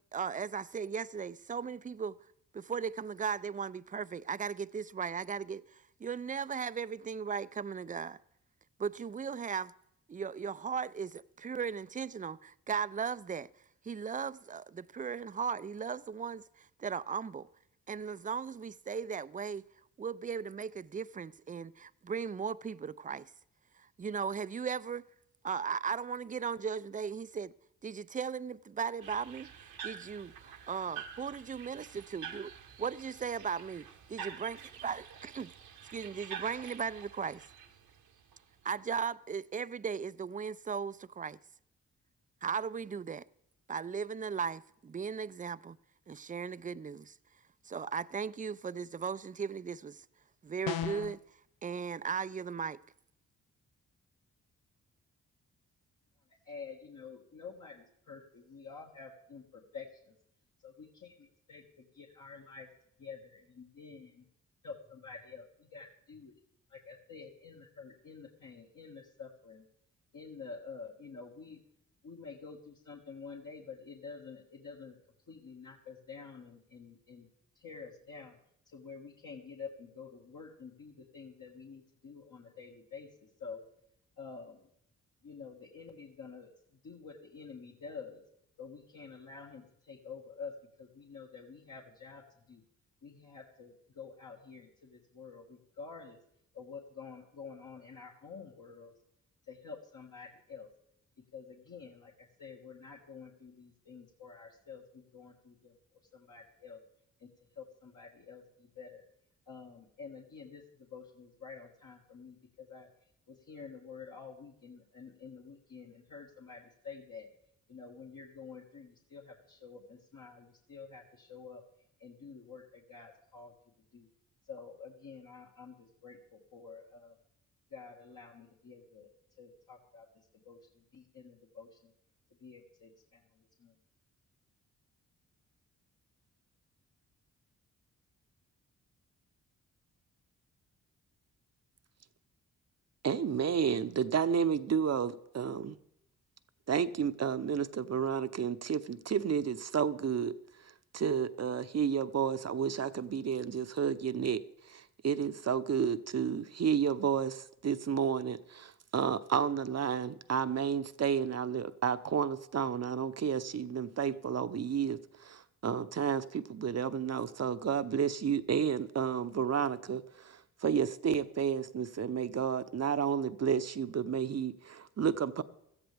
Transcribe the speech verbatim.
uh, as I said yesterday, so many people, before they come to God, they want to be perfect. I got to get this right. I got to get, you'll never have everything right coming to God. But you will have, your, your heart is pure and intentional. God loves that. He loves uh, the pure in heart. He loves the ones that are humble. And as long as we stay that way, we'll be able to make a difference and bring more people to Christ. You know, have you ever, uh, I, I don't want to get on Judgment Day. He said, did you tell anybody about me? Did you, uh, who did you minister to? Do, what did you say about me? Did you bring anybody, excuse me, did you bring anybody to Christ? Our job is, every day is to win souls to Christ. How do we do that? By living the life, being an example, and sharing the good news. So I thank you for this devotion, Tiffany. This was very good. And I'll yield the mic. Add, you know, nobody's perfect. We all have imperfections. So we can't expect to get our life together and then help somebody else. We got to do it. Like I said, in the hurt, in the pain, in the suffering, in the, uh, you know, we we may go through something one day, but it doesn't it doesn't completely knock us down and, and, and tear us down to where we can't get up and go to work and do the things that we need to do on a daily basis. So, um, you know, the enemy is going to do what the enemy does, but we can't allow him to take over us because we know that we have a job to do. We have to go out here into this world, regardless of what's going, going on in our own worlds, to help somebody else. Because again, like I said, we're not going through these things for ourselves. We're going through them for somebody else and to help somebody else be better. Um, and again, this devotion is right on time for me because I was hearing the word all week in, in, in the weekend and heard somebody say that, you know, when you're going through, you still have to show up and smile. You still have to show up and do the work that God's called you to do. So again, I, I'm just grateful for uh, God allowed me to be able to, to talk about this devotion, be in the devotion, to be able to expand on this morning. Amen. The dynamic duo. Um, thank you, uh, Minister Veronica and Tiffany. Tiffany, it is so good to uh, hear your voice. I wish I could be there and just hug your neck. It is so good to hear your voice this morning uh, on the line, our mainstay and our, our cornerstone. I don't care if she's been faithful over years. Uh, times people would ever know. So God bless you and um, Veronica for your steadfastness, and may God not only bless you, but may he look upon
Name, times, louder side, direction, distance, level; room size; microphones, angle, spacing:
voice 1, 0.1-2.2 2.5-8.2 8.8-9.7 10.1-13.5 13.8-17.5 17.9-19.6 20.0-23.3 23.8-25.0 25.4-27.5 27.8-32.5 32.8-35.5 35.9-37.4 38.6-41.4 42.4-43.3 43.7-45.8 46.1-47.1 47.6-50.0 50.4-51.2 51.6-52.8, right 6 dB, 25° right, 0.5 m, -37 dB
sound 1, 29.0-38.7, right 8 dB, 80° right, 1.3 m, -48 dB
sound 2, 50.7-51.2, left 8 dB, 85° left, 0.6 m, -35 dB
voice 2, 56.4-60.1 60.6-61.6 61.9-62.7 63.0-64.2 64.6-66.4 66.7-69.6 70.1-71.6 72.0-75.0 75.3-77.3 77.5-78.4 78.7-83.6 84.2-84.6 85.2-86.5 86.8-88.2 88.6-90.5 90.8-92.6 93.0-96.2 96.5-98.9 99.5-100.7 101.3-105.7 106.1-106.8 107.2-107.3 107.5-109.0 109.5-112.9 113.3-117.3 117.7-121.6 122.0-123.5 123.9-124.1 124.4-127.1 127.7-129.1 129.4-131.9 132.4-133.7, left 5 dB, 60° left, 2.0 m, -49 dB
voice 3, 143.0-145.7 146.7-150.3 150.9-154.4 154.7-165.0 165.3-170.0 170.6-175.4, right 7 dB, 45° right, 0.8 m, -31 dB
17.0 x 13.5 x 3.5 m
supercardioid pair, 45°, 35 cm